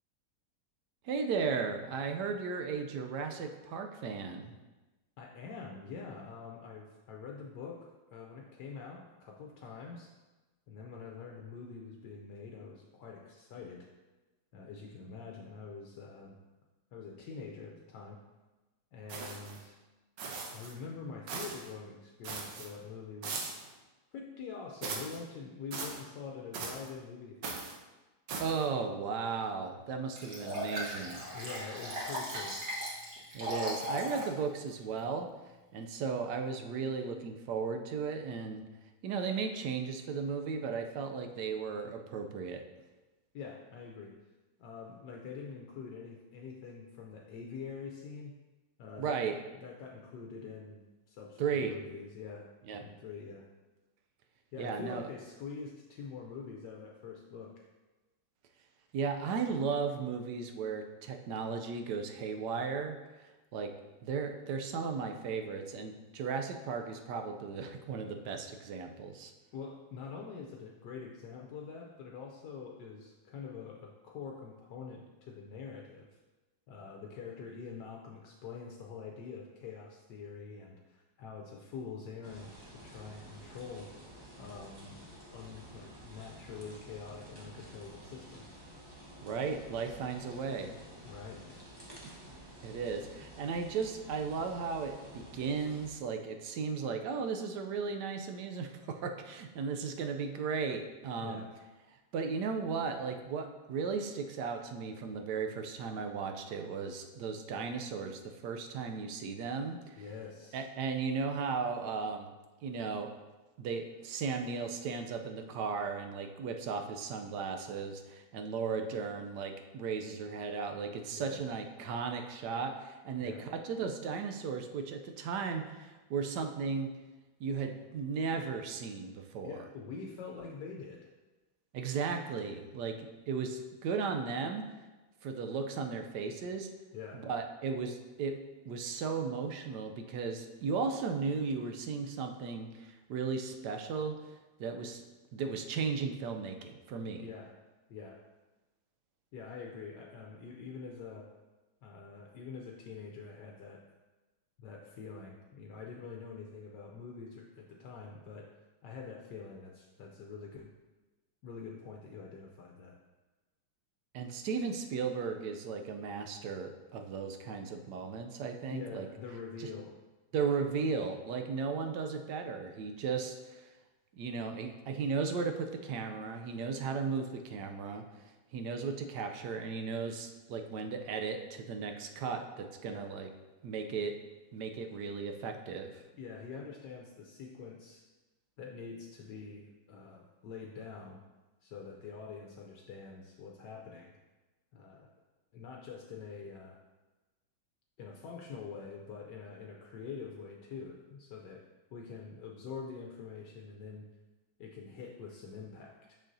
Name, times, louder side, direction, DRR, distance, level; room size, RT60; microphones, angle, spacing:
voice 1, 1.0-4.5 28.4-31.3 33.3-35.3 35.7-38.6 39.0-42.6 49.0-49.4 51.4-51.7 52.7-52.8 54.6-55.1 58.9-63.0 63.5-63.7 64.0-69.3 89.2-90.7 92.0-92.2 92.6-101.4 102.1-110.0 110.5-112.3 112.6-113.1 113.6-126.9 127.4-129.5 131.7-134.6 135.2-136.7 137.1-138.4 138.6-144.2 144.6-145.0 145.3-147.3 164.1-169.1 169.6-169.7 170.3-173.7 174.1-178.0 178.5-183.3 183.6-184.1 184.5-186.0, right 5 dB, 75° right, 6 dB, 1.1 m, -36 dB
voice 2, 5.2-10.1 10.7-13.9 14.5-16.3 16.9-18.2 18.9-19.8 20.5-23.5 24.1-27.7 31.3-32.6 43.3-44.1 44.6-48.3 48.8-49.2 49.6-50.8 51.1-52.5 52.8-53.5 54.5-57.7 69.5-76.1 76.7-83.9 84.4-85.0 85.3-88.6 91.0-91.6 101.2-101.5 110.0-110.6 121.1-121.4 123.2-123.5 129.4-131.0 136.9-137.2 147.2-147.5 147.9-148.2 149.3-151.3 151.8-153.8 154.6-158.5 158.8-160.7 161.4-163.0 168.7-169.9 182.9-183.0 186.1-188.0 188.6-191.2 191.6-194.1 194.7-195.1 195.5-196.8 198.0-201.6 201.9-204.0 204.6-206.2, left 5 dB, 75° left, 0 dB, 1.2 m, -45 dB
sound 1, 19.1-19.6 20.2-20.7 21.3-21.7 22.2-22.7 23.2-23.7 24.8-25.2 25.7-26.0 26.5-26.9 27.4-27.8 28.3-28.7, right 4 dB, 90° right, 1.5 m, -39 dB
Liquid, 30.2-34.3 34.8-34.9, equal, 55° right, 1.7 m, -37 dB
sound 2, 82.2-95.9, equal, 25° right, 0.6 m, -51 dB
6.3 x 6.2 x 2.6 m, 1.1 s
omnidirectional pair, 2.0 m